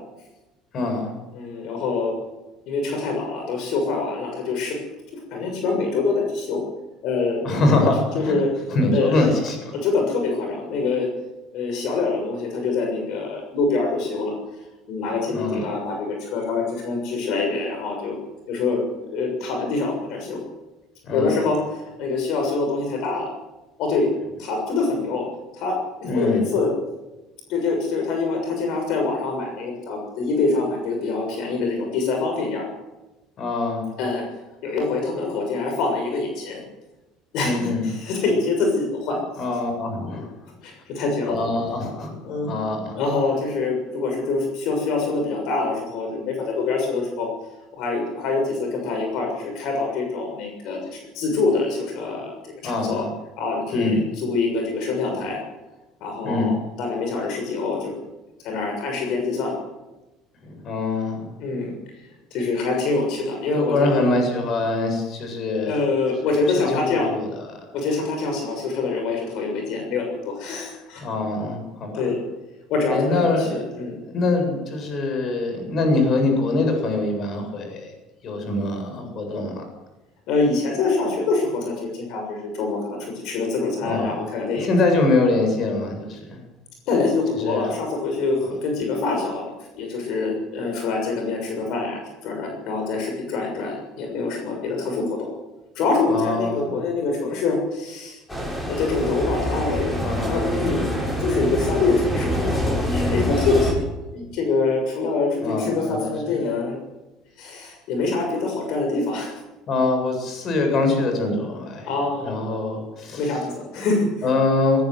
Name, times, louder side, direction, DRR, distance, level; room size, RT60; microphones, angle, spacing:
voice 1, 0.7-1.1 7.4-8.3 8.7-9.7 15.3-15.7 21.0-21.3 26.1-26.4 33.4-33.9 37.4-37.8 39.4-40.3 41.3-42.1 42.4-43.0 52.6-53.1 53.7-54.1 56.2-56.6 60.4-61.3 63.5-65.8 66.5-67.7 71.0-72.0 72.9-77.9 78.2-79.6 83.8-84.1 84.6-86.4 87.3-87.6 96.1-96.8 100.0-100.3 105.4-106.1 109.7-111.9 112.2-113.4 113.8-113.9 114.2-114.8, left 2 dB, 40° left, 4 dB, 7.9 m, -24 dB
voice 2, 1.3-2.1 2.7-4.8 5.1-6.6 7.0-7.4 8.1-8.5 8.9-9.2 9.7-11.1 11.5-14.3 14.9-18.2 18.5-18.8 19.1-20.4 21.1-23.3 23.8-24.1 24.4-25.3 25.5-25.8 26.0-26.7 27.5-32.7 34.0-34.2 34.6-36.6 37.3-37.5 37.8-39.2 40.6-41.4 42.2-42.5 42.9-47.3 47.8-52.3 52.6-53.0 53.4-55.4 56.0-57.9 58.4-59.6 61.4-61.7 62.3-64.1 65.7-67.1 67.7-71.0 71.9-72.2 72.7-74.0 80.3-84.7 86.9-89.5 89.8-95.3 95.7-98.2 98.7-99.9 100.2-103.8 104.1-106.8 107.4-109.3 111.9-112.3 113.2-114.3, left 3 dB, 60° left, 2 dB, 6.7 m, -25 dB
sound 1, 98.3-103.7, equal, 10° left, 7.5 m, -25 dB
21.0 x 19.0 x 8.1 m, 1.1 s
cardioid pair, 145°, 0 cm